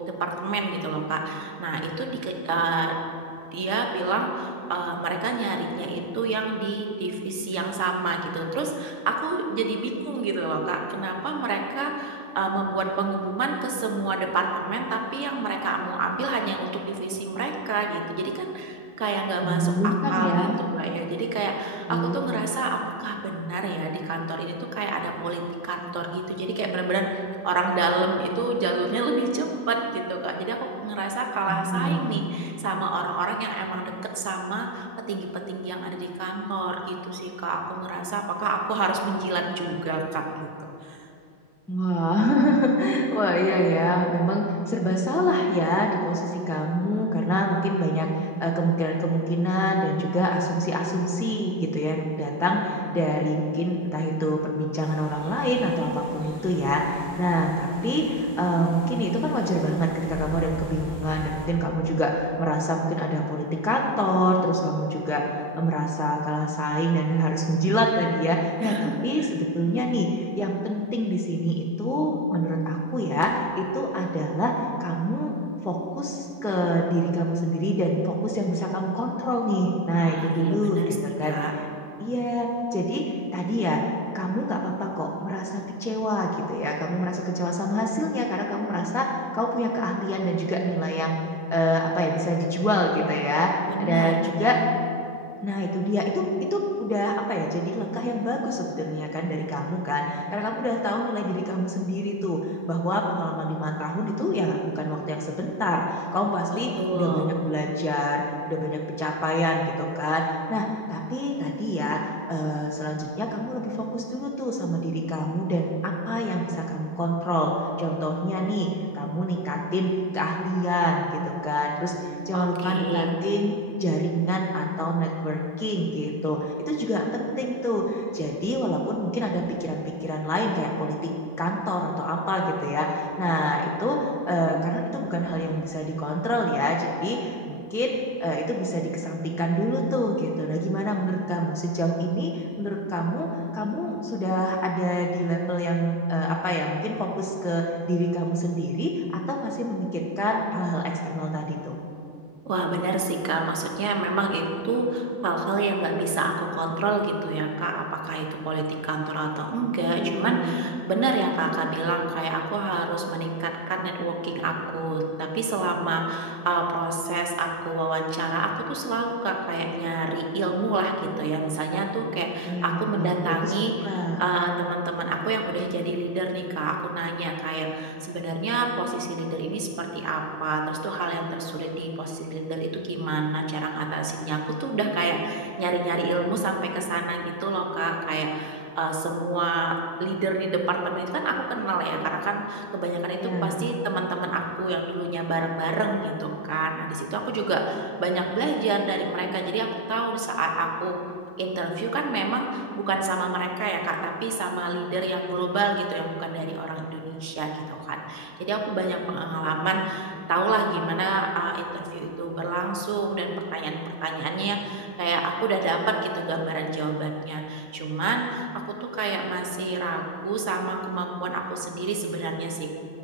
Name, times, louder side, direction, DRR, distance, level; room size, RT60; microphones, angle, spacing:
voice 1, 0.2-2.9 3.5-27.1 27.4-40.5 40.8-41.1 42.8-43.1 68.6-69.3 80.0-81.0 81.2-81.5 93.7-94.6 106.5-107.3 122.3-123.1 152.4-201.0 201.4-218.5 218.8-222.7, right 3 dB, 65° right, 3 dB, 1.2 m, -28 dB
voice 2, 19.4-20.6 21.9-22.2 31.5-32.2 41.7-75.3 75.6-81.5 82.0-83.8 84.1-91.1 91.5-94.6 95.4-96.2 96.5-118.7 118.9-131.1 131.4-137.9 138.2-151.8 160.0-160.7 172.5-173.5 173.8-174.2 193.2-193.6, equal, 5° left, -1 dB, 0.6 m, -26 dB
medium wind in trees birds, 54.8-61.5, equal, 25° right, 1.7 m, -41 dB
14.0 x 7.4 x 2.6 m, 2.5 s
omnidirectional pair, 1.4 m